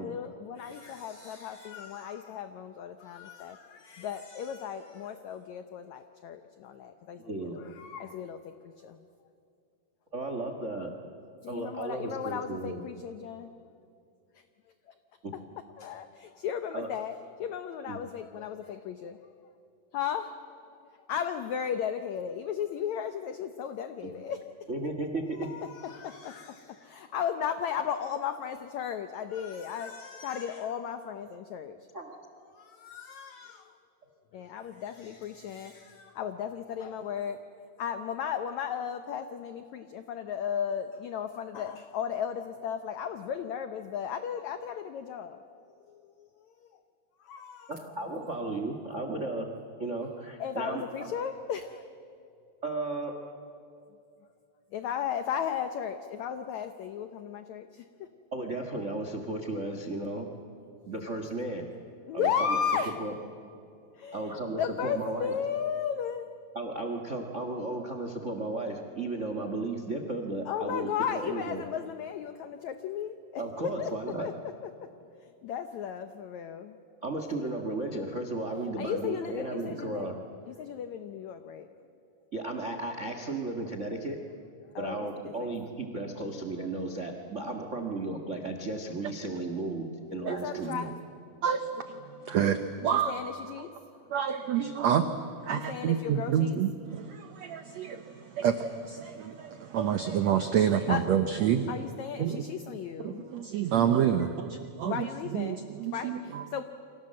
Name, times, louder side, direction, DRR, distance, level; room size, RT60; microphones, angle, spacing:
voice 1, 0.0-9.0 11.4-13.5 14.3-14.4 14.9-15.0 15.8-19.2 19.9-20.6 21.1-24.5 25.4-31.8 32.5-33.7 34.3-37.4 37.8-45.4 45.9-46.8 47.2-47.9 50.4-51.8 54.7-58.1 62.1-63.0 63.9-66.3 70.4-74.9 75.2-76.8 78.8-80.1 80.5-81.7 84.7-85.5 90.3-90.9 92.9-93.7 95.5-96.6 99.4-99.5 100.9-101.0 101.7-103.3 104.8-105.6 105.9-106.6, left 8 dB, 85° left, 9 dB, 1.6 m, -35 dB
voice 2, 7.2-7.5 10.1-10.9 11.5-12.8 15.2-15.3 16.7-16.9 17.9-18.0 24.0-24.1 24.7-25.5 31.9-32.2 47.7-49.5 49.8-51.1 52.6-53.2 58.3-60.3 60.9-61.6 62.1-62.6 63.0-63.1 64.1-65.3 66.5-71.6 73.4-74.3 77.0-80.1 82.3-84.2 84.8-90.9, right 2 dB, 70° right, 5 dB, 0.7 m, -34 dB
voice 3, 90.3-90.7 91.4-93.2 94.1-95.1 95.4-101.7 102.2-102.4 103.0-106.6, right 8 dB, 90° right, 8 dB, 1.5 m, -28 dB
29.5 x 24.5 x 7.7 m, 2.6 s
omnidirectional pair, 4.5 m